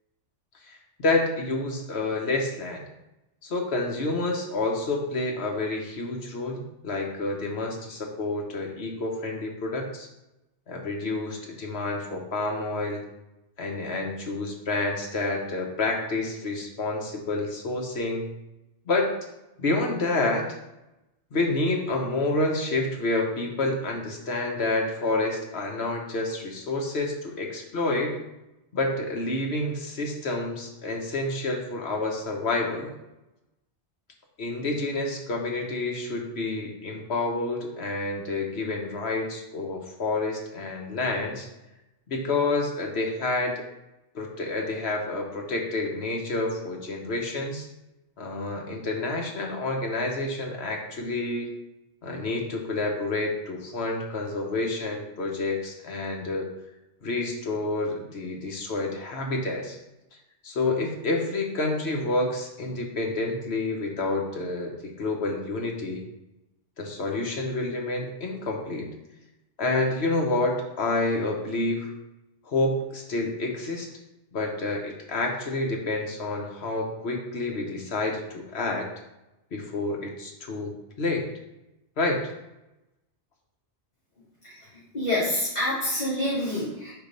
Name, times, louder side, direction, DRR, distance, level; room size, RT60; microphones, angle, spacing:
voice 1, 0.7-2.8 3.4-10.1 10.7-13.0 13.6-18.3 18.9-19.1 19.6-20.4 21.3-28.1 28.7-32.9 34.4-41.5 42.1-43.5 44.1-47.7 48.2-51.5 52.0-56.5 57.0-59.8 60.4-66.0 66.8-68.9 69.6-71.9 72.4-73.9 74.3-78.2 78.5-78.9 79.5-81.3 82.0-82.3, left 2 dB, 65° left, 1 dB, 1.2 m, -28 dB
voice 2, 84.4-86.9, left 1 dB, 35° left, -12 dB, 2.4 m, -27 dB
5.1 x 4.2 x 5.2 m, 0.93 s
omnidirectional pair, 1.2 m